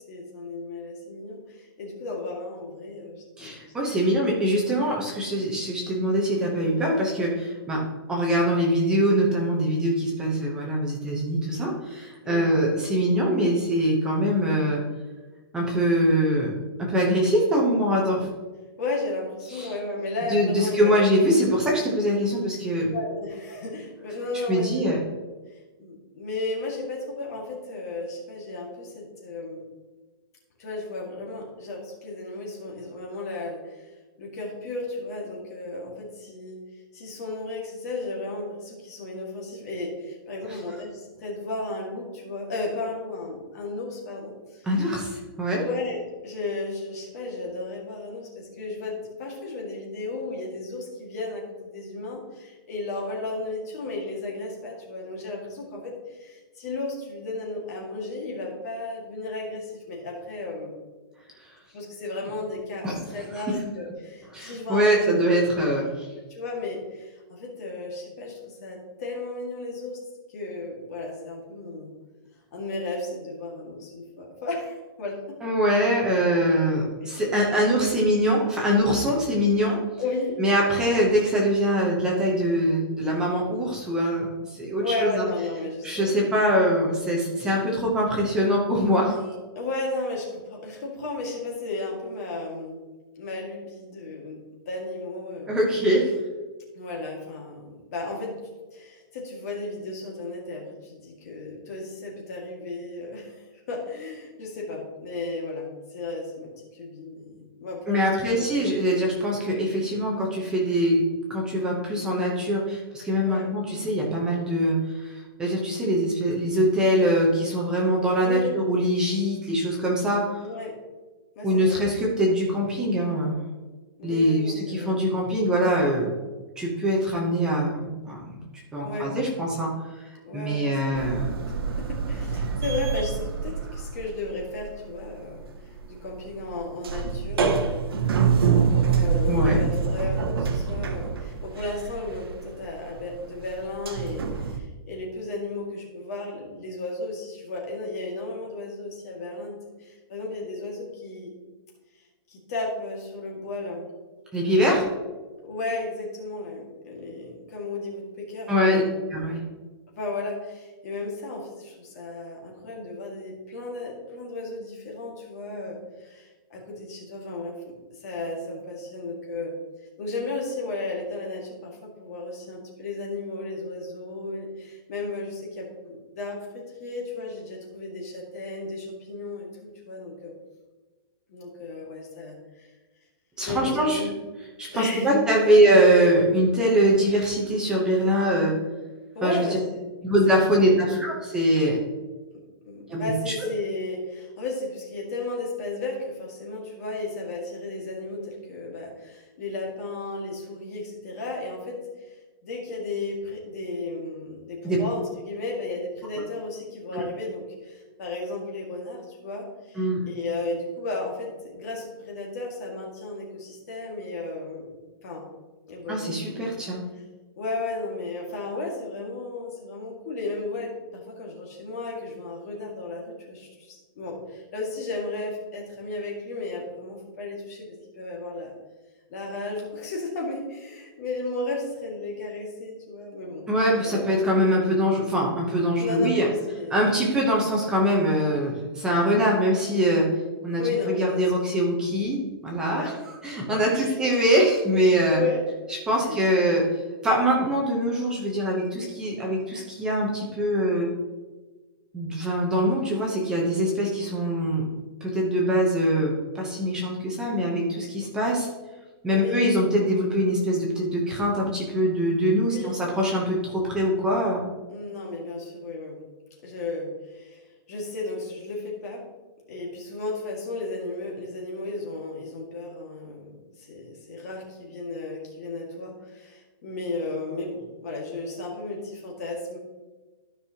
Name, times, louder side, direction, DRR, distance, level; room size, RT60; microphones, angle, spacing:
voice 1, 0.1-4.0 12.2-12.5 18.8-21.0 22.9-25.0 25.5-29.6 30.6-33.8 34.2-36.6 36.9-44.9 45.6-60.7 61.7-65.0 65.4-65.5 65.8-65.9 66.3-70.0 70.3-71.9 72.5-75.4 77.0-77.2 77.8-77.9 80.0-80.4 80.7-81.0 84.8-86.3 89.6-92.8 93.2-95.8 96.7-98.4 98.7-108.6 113.2-113.5 118.2-118.6 120.4-120.8 121.4-121.8 124.0-125.0 128.8-129.1 130.2-138.0 138.9-151.3 152.3-153.9 154.4-154.7 155.4-158.9 159.2-159.4 160.0-169.5 170.0-180.3 181.3-182.7 183.4-184.1 184.7-185.2 189.1-189.6 190.6-190.7 192.3-209.8 210.1-214.7 215.0-215.3 215.7-216.5 217.4-228.5 229.1-233.5 233.8-234.1 235.8-236.8 240.6-241.2 242.8-242.9 243.5-244.1 245.1-245.4 246.0-246.2 259.1-259.7 262.4-263.0 264.7-266.0 266.4-269.1 269.5-279.6, left 2 dB, 40° left, -1 dB, 1.8 m, -34 dB
voice 2, 3.4-7.8 8.1-14.8 15.5-16.5 16.8-18.3 19.5-19.7 20.3-22.9 24.5-25.0 44.7-45.6 62.8-62.9 64.3-66.1 75.4-79.8 80.4-85.2 85.8-89.3 95.5-96.1 107.9-111.0 111.3-120.3 121.4-123.4 124.0-126.1 126.6-128.4 128.7-129.7 130.3-131.3 139.3-139.6 154.3-154.9 158.5-158.8 159.1-159.4 183.4-184.0 184.6-188.5 189.2-189.6 190.0-191.8 192.9-193.3 204.6-204.8 206.9-207.0 209.8-210.1 215.9-216.8 233.5-236.3 236.7-240.1 240.4-240.6 241.0-242.9 243.2-245.2 245.9-246.6 247.0-250.9 251.9-254.7 255.0-258.5 259.0-264.4, equal, 5° right, -2 dB, 0.8 m, -23 dB
sound 1, 130.9-134.7 135.0-144.6, right 6 dB, 65° right, 0.8 m, -26 dB
12.5 x 5.4 x 2.9 m, 1.2 s
hypercardioid pair, 180°, 13 cm